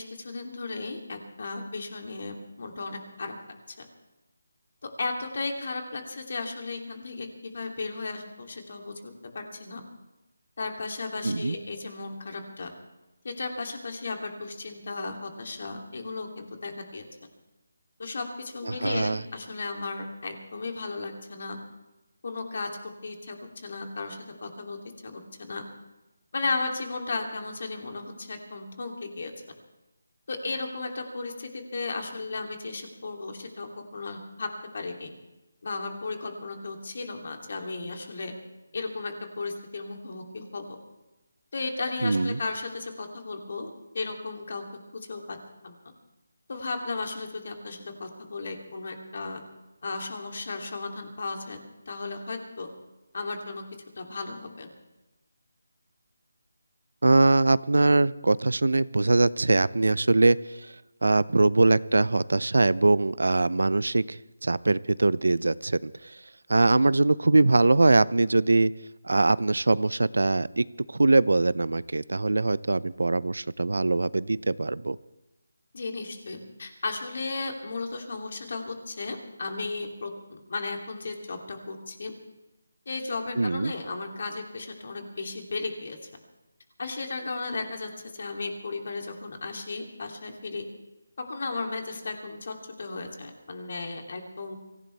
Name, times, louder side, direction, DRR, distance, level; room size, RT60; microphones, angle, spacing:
voice 1, 0.0-3.3 3.7-3.9 5.0-8.9 9.3-9.8 10.6-12.7 13.2-17.0 18.0-21.6 22.2-22.7 23.0-24.8 25.0-25.6 26.3-29.3 30.3-34.5 34.7-35.1 35.6-38.3 38.7-40.6 41.5-44.6 44.9-45.4 45.6-45.7 46.5-49.4 49.8-51.6 51.9-52.7 53.1-53.6 54.0-54.7 66.7-66.9 75.7-82.1 82.9-86.0 86.8-90.6 91.2-94.6, left 3 dB, 45° left, 3 dB, 2.9 m, -35 dB
voice 2, 11.2-11.6 18.7-19.2 42.0-42.4 57.0-60.4 61.0-65.9 66.5-68.7 69.0-75.0 83.4-83.7, right 2 dB, 85° right, 19 dB, 0.6 m, -22 dB
24.5 x 16.0 x 3.4 m, 1.0 s
figure-of-eight pair, 175°, 0 cm